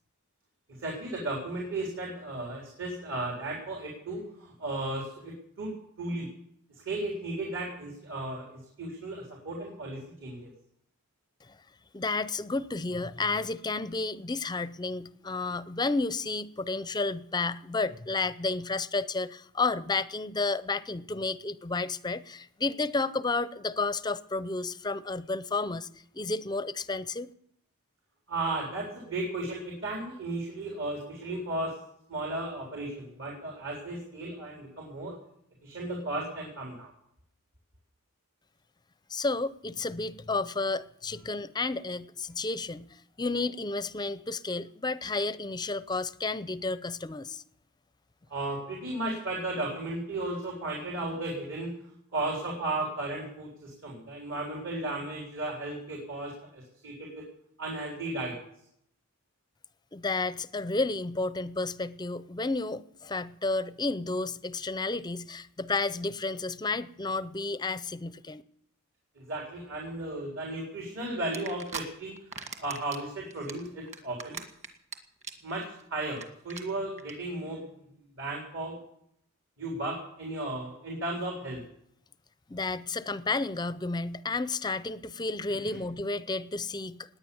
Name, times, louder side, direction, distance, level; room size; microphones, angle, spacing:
voice 1, 0.8-6.3 6.7-10.5 28.3-31.8 32.1-35.2 35.6-36.9 48.3-51.7 52.1-57.2 57.6-58.4 69.2-74.4 75.4-77.7 78.2-78.8 79.6-81.6 85.6-85.8, right 2 dB, 60° right, 3.9 m, -35 dB
voice 2, 11.9-25.9 26.1-27.3 39.1-42.9 43.2-47.4 59.9-68.4 82.5-87.2, left 3 dB, 20° left, 0.6 m, -31 dB
sound 1, 71.3-71.8 72.2-73.0 73.3-74.9 75.2-75.5 75.8-75.9 76.1-76.2 76.5-76.6 77.0-77.1, right 5 dB, 30° right, 1.9 m, -39 dB
18.5 x 9.9 x 7.2 m
head